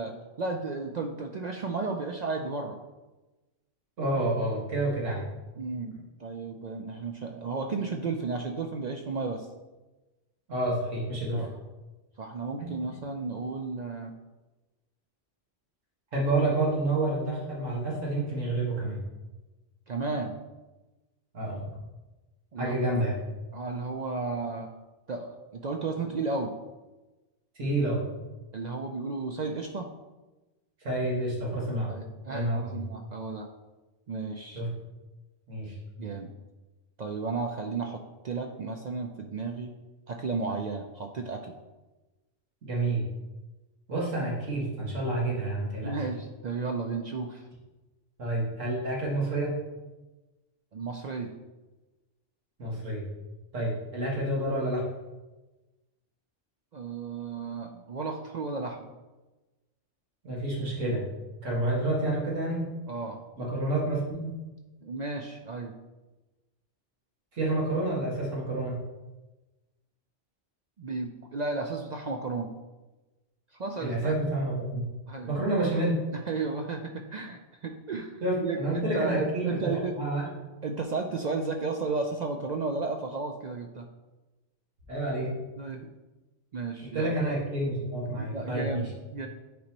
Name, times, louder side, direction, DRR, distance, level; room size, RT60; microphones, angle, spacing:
voice 1, 0.0-2.8 5.6-9.5 11.3-11.5 12.2-14.1 19.9-20.4 22.5-22.8 23.5-24.7 25.1-26.5 28.5-29.9 31.9-33.5 34.1-34.6 36.0-36.3 37.0-39.7 40.1-41.5 45.8-47.4 50.7-51.3 56.7-58.9 62.9-63.2 64.8-65.8 70.8-72.5 73.6-74.1 75.1-75.3 76.1-79.9 80.6-83.9 85.6-85.9 86.5-87.1 88.2-89.3, right 4 dB, 65° right, 3 dB, 0.4 m, -33 dB
voice 2, 4.0-5.2 10.5-11.5 12.6-12.7 16.1-19.0 21.3-21.6 22.6-23.2 27.6-28.0 30.8-31.9 32.3-32.8 34.5-34.7 35.5-35.7 42.7-43.0 43.9-45.9 48.2-49.5 52.6-53.0 53.5-54.8 60.2-61.0 61.4-62.7 63.4-64.3 67.3-68.8 73.8-74.8 75.3-76.0 78.2-80.3 84.9-85.3 86.9-88.9, right 2 dB, 85° right, -5 dB, 2.1 m, -29 dB
9.3 x 4.2 x 2.9 m, 1.1 s
omnidirectional pair, 1.3 m